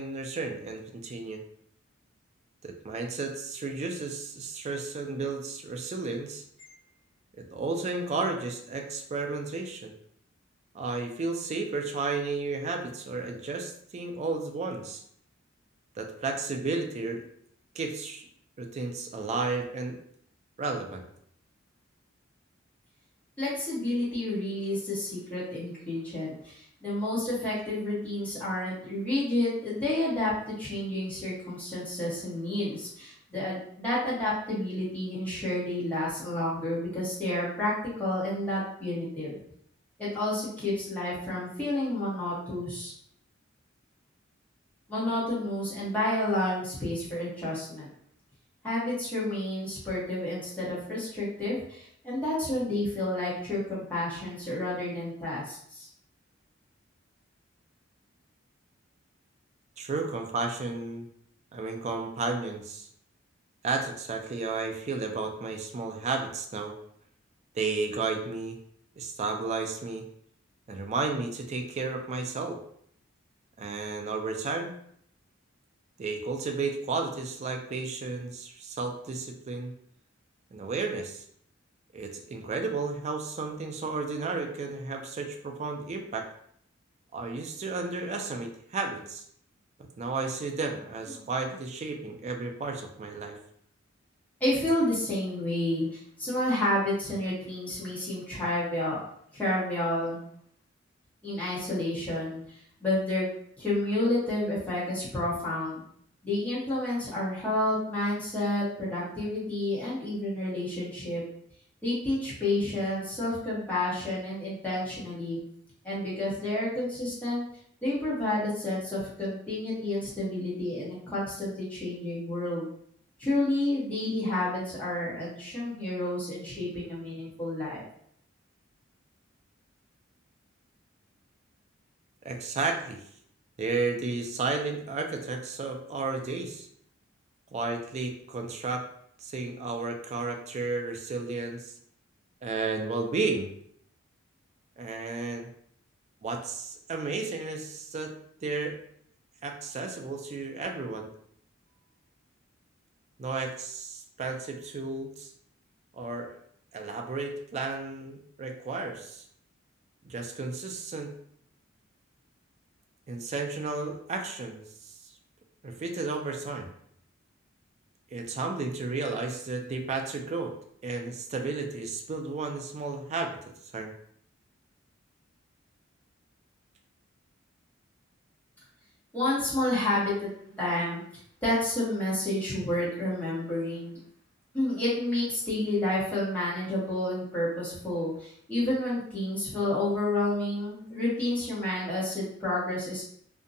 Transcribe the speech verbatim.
return and continue. That mindset reduces stress and builds resilience. It also encourages experimentation. I feel safer trying new habits or adjusting old ones. That flexibility r- keeps routines alive and relevant. Flexibility really is the secret ingredient. The most effective routines aren't rigid, they adapt to changing circumstances and needs. The, that adaptability ensures they last longer because they are practical and not punitive. It also keeps life from feeling monotonous, monotonous and by allowing space for adjustment. Habits remain supportive instead of restrictive, and that's when they feel like true compassions rather than tasks. True compassion, I mean companions. That's exactly how I feel about my small habits now. They guide me, stabilize me, and remind me to take care of myself. And over time, they cultivate qualities like patience, self discipline, and awareness. It's incredible how something so ordinary can have such profound impact. I used to underestimate habits, but now I see them as quietly shaping every part of my life. I feel the same way. Small habits and routines may seem trivial, trivial in isolation, but their cumulative effect is profound. They influence our health, mindset, productivity, and even relationship. They teach patience, self-compassion, and intentionally. And because they are consistent, they provide a sense of continuity and stability in a constantly changing world. Truly, daily habits are unsung heroes in shaping a meaningful life. Exactly. They're the silent architects of our days, quietly constructing our character, resilience, and well being. And what's amazing is that they're accessible to everyone. No expensive tools or elaborate plan requires. Just consistent, intentional actions repeated over time. It's humbling to realize that the path to growth and stability is built one small habit at a time. One small habit at a time, that's a message worth remembering. It makes daily life feel manageable and purposeful. Even when things feel overwhelming, routines remind us that progress is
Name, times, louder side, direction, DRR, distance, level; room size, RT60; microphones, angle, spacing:
voice 1, 0.0-1.4 2.6-6.4 7.3-9.9 10.7-15.0 16.0-17.3 17.8-18.3 18.6-20.0 20.6-21.1 59.8-61.1 61.5-62.9 63.6-66.8 67.5-68.6 69.0-70.0 70.7-72.6 73.6-74.7 76.0-79.7 80.5-81.2 81.9-86.3 87.1-89.2 89.8-93.4 132.2-133.0 133.6-136.7 137.5-138.8 139.2-141.7 142.4-143.5 144.8-145.5 146.2-148.1 148.4-148.8 149.4-151.1 153.2-155.3 155.9-156.4 156.7-159.3 160.0-161.1 163.1-164.9 165.6-166.7 168.1-170.5 170.8-173.4 173.7-173.9, right 3 dB, 35° right, 4 dB, 0.3 m, -33 dB
voice 2, 23.4-37.7 38.0-39.3 40.0-42.9 44.9-47.9 48.6-55.9 94.4-99.0 99.3-100.2 101.2-103.2 103.6-105.8 106.2-111.2 111.8-115.4 115.8-117.4 117.8-122.7 123.2-127.8 179.1-180.3 180.6-183.9 184.5-193.0, left 1 dB, 10° left, -9 dB, 1.0 m, -30 dB
2.6 x 2.2 x 2.6 m, 0.67 s
head